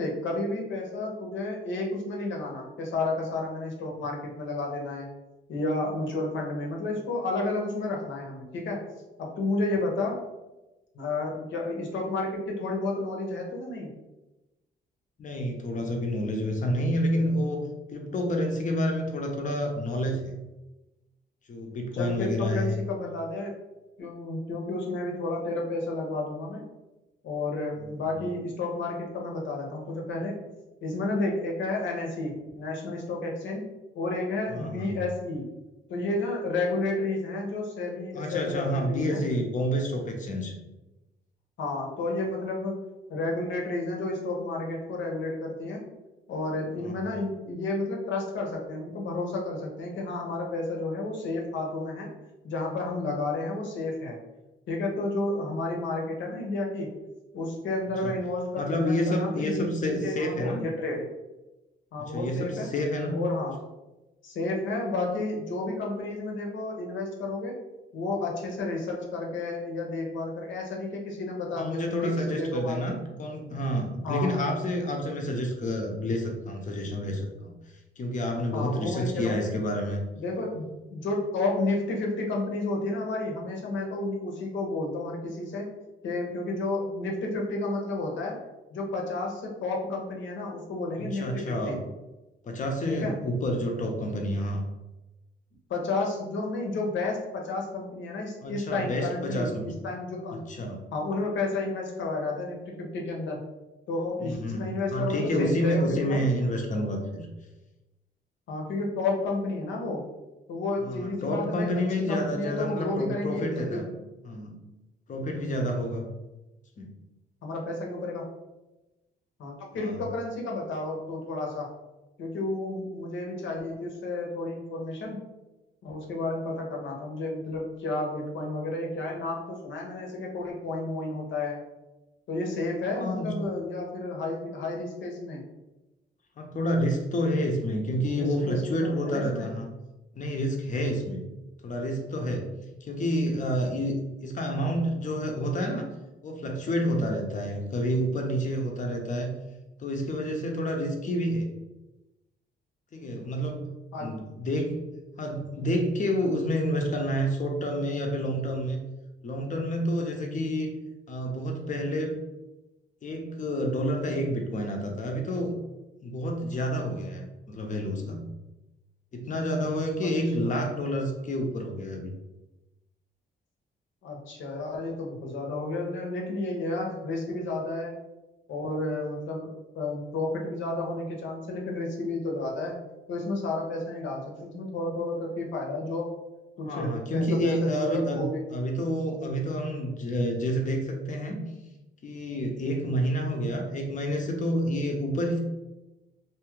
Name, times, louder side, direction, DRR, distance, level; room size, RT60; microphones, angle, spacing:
voice 1, 0.0-5.1 5.5-8.8 9.2-10.2 10.9-13.9 21.9-23.5 24.0-26.6 27.2-30.4 30.8-33.7 33.9-35.5 35.9-39.2 41.6-42.8 43.1-45.9 46.3-52.1 52.4-54.2 54.7-56.9 57.3-61.1 61.9-62.7 63.1-63.6 64.2-67.6 67.9-72.8 74.0-74.4 78.5-79.5 80.2-85.7 86.0-88.4 88.7-91.8 92.9-93.2 95.7-100.4 100.9-103.5 103.9-106.3 108.5-110.1 110.5-111.7 112.1-113.9 117.4-118.3 119.4-121.7 122.2-125.2 125.8-131.6 132.3-135.4 138.2-139.5 153.9-154.2 170.0-170.5 174.0-178.0 178.5-182.8 183.1-186.1 186.6-188.4, left 2 dB, 70° left, 0 dB, 0.8 m, -31 dB
voice 2, 15.2-20.3 21.5-22.8 27.8-28.1 34.5-35.0 38.1-40.5 46.8-47.0 58.0-58.1 58.6-60.7 62.0-63.2 71.5-77.5 78.0-80.0 91.0-91.8 92.4-94.6 98.4-99.7 100.5-100.8 104.2-107.3 110.8-113.9 114.2-114.5 115.1-116.1 116.8-116.9 119.7-120.0 132.9-133.3 136.4-139.7 140.1-141.2 141.6-142.5 142.8-145.8 146.2-149.3 149.8-151.5 152.9-153.7 154.0-154.8 155.2-158.8 159.2-160.7 161.1-162.2 163.0-165.6 166.0-168.2 169.1-172.1 186.6-191.4 192.0-195.4, equal, 40° left, 2 dB, 0.6 m, -29 dB
2.7 x 2.4 x 3.0 m, 1.0 s
cardioid pair, 90°, 20 cm